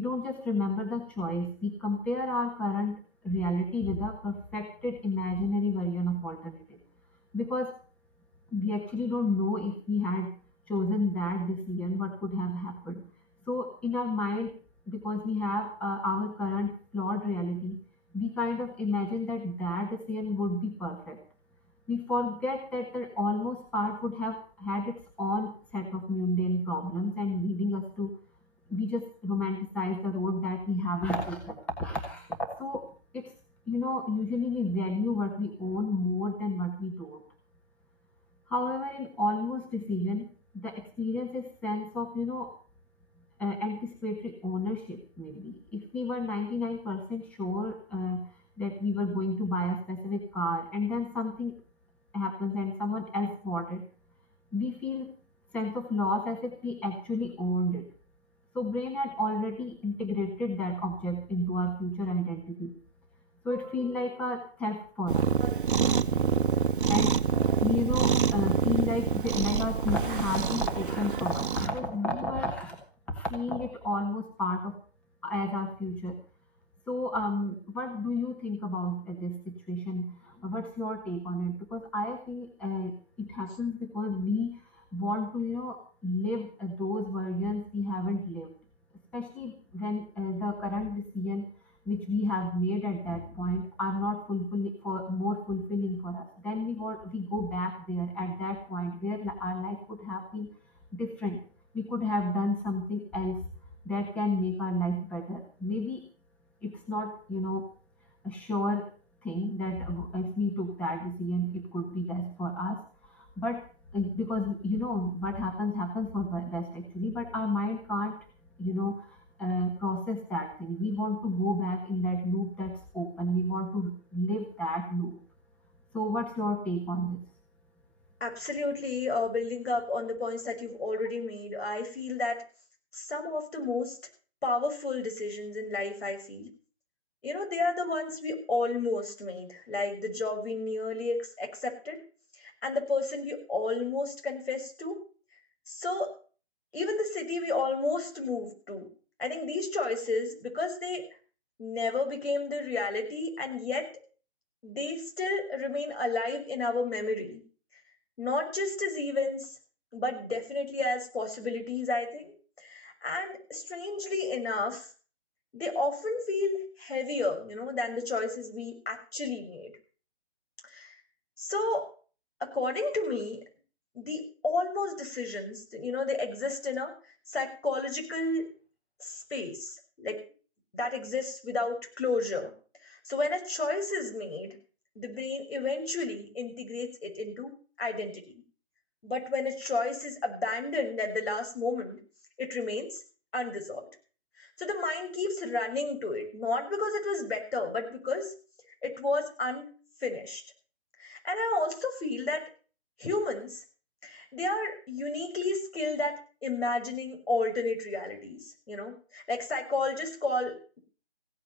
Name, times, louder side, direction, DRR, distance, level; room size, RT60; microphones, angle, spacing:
voice 1, 0.0-3.0 3.2-6.8 7.3-7.7 8.5-10.3 10.7-13.0 13.5-14.5 14.9-17.8 18.1-21.2 21.9-28.1 28.7-32.8 33.1-33.3 33.7-37.2 38.5-42.5 43.4-48.3 48.6-51.6 52.1-53.8 54.5-55.1 55.5-57.9 58.5-62.7 63.4-65.3 66.9-72.8 73.1-74.8 75.2-76.2 76.9-84.6 84.9-88.5 89.1-91.5 91.8-100.5 100.9-101.4 101.7-103.4 103.8-106.0 106.6-107.7 108.2-108.8 109.2-113.6 113.9-118.2 118.6-125.2 125.9-127.2, left 2 dB, 5° left, 2 dB, 1.5 m, -31 dB
Cat, 65.1-71.7, right 7 dB, 50° right, 1.0 m, -26 dB
voice 2, 128.2-132.4 132.9-134.0 134.4-136.5 137.2-142.0 142.4-144.9 145.7-146.1 146.7-148.9 149.2-151.0 151.6-153.8 154.6-157.4 158.2-159.5 159.9-164.9 165.5-169.7 170.6-171.0 171.4-171.8 172.5-173.4 173.9-176.9 177.3-178.4 179.0-180.2 180.7-182.5 182.8-184.6 185.0-187.5 187.8-188.3 189.0-192.0 192.4-193.0 193.3-193.9 194.6-198.3 198.8-199.7 200.0-200.4 201.0-202.4 203.0-203.6 204.0-206.1 206.4-210.8, left 3 dB, 65° left, 4 dB, 5.9 m, -32 dB
16.5 x 8.6 x 8.1 m, 0.39 s
figure-of-eight pair, 150°, 33 cm